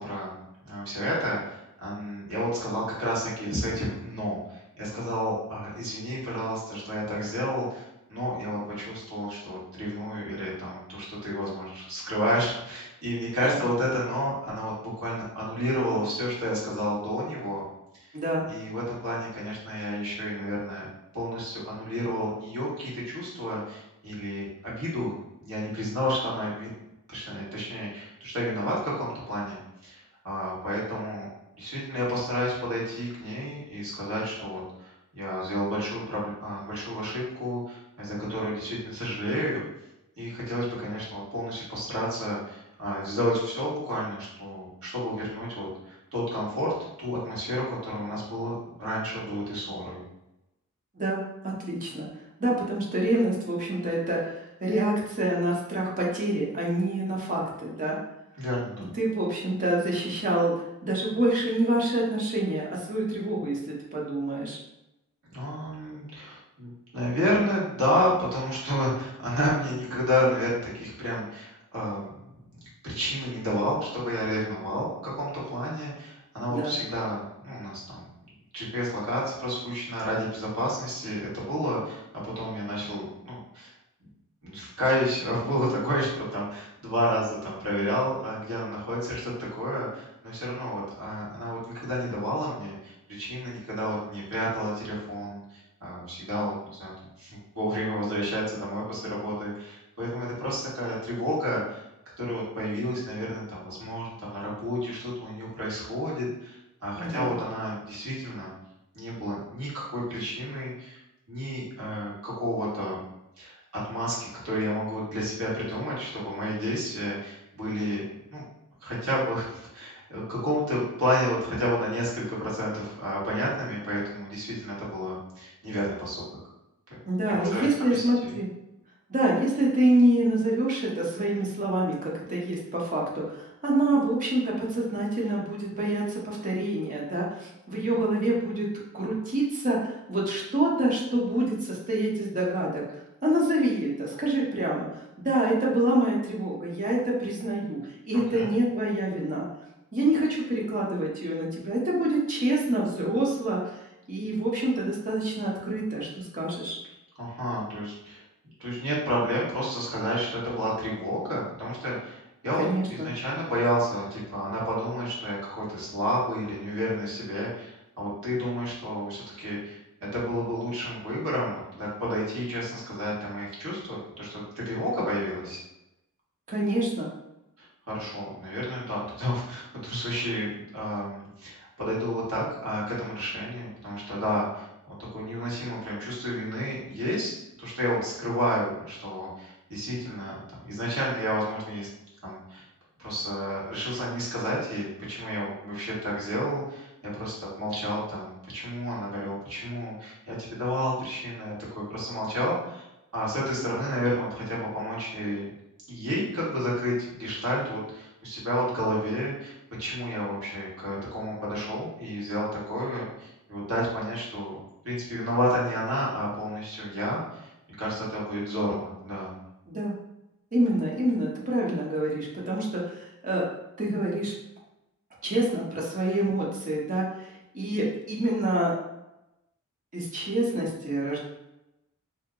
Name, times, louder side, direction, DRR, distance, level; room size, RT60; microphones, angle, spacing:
voice 1, 0.0-17.6 18.5-20.9 21.1-26.7 27.1-29.6 29.8-31.3 31.6-39.6 40.2-46.7 47.0-50.0 58.4-58.9 65.3-78.0 78.5-83.7 84.4-95.4 95.8-101.8 102.2-108.5 108.9-111.0 111.3-113.0 113.4-118.0 118.3-118.4 118.8-126.2 127.5-127.6 127.9-128.3 148.3-148.5 157.2-158.2 158.6-169.8 170.1-175.6 177.6-187.3 187.6-190.4 190.6-191.9 192.2-192.6 193.0-202.8 203.1-205.5 205.9-209.5 209.8-214.6 214.8-217.5 217.8-219.4, equal, 90° right, -7 dB, 1.4 m, -31 dB
voice 2, 18.1-18.5 50.9-52.1 52.4-58.0 59.0-64.6 76.5-76.7 107.0-107.3 127.0-128.5 129.1-138.7 138.9-142.8 143.2-147.8 148.0-149.5 149.9-153.8 154.1-156.8 162.6-163.1 176.5-177.1 219.7-219.9 220.5-223.4 223.8-224.3 225.2-228.8 229.9-231.2, right 1 dB, 35° right, -3 dB, 0.8 m, -27 dB
2.8 x 2.1 x 3.6 m, 0.88 s
head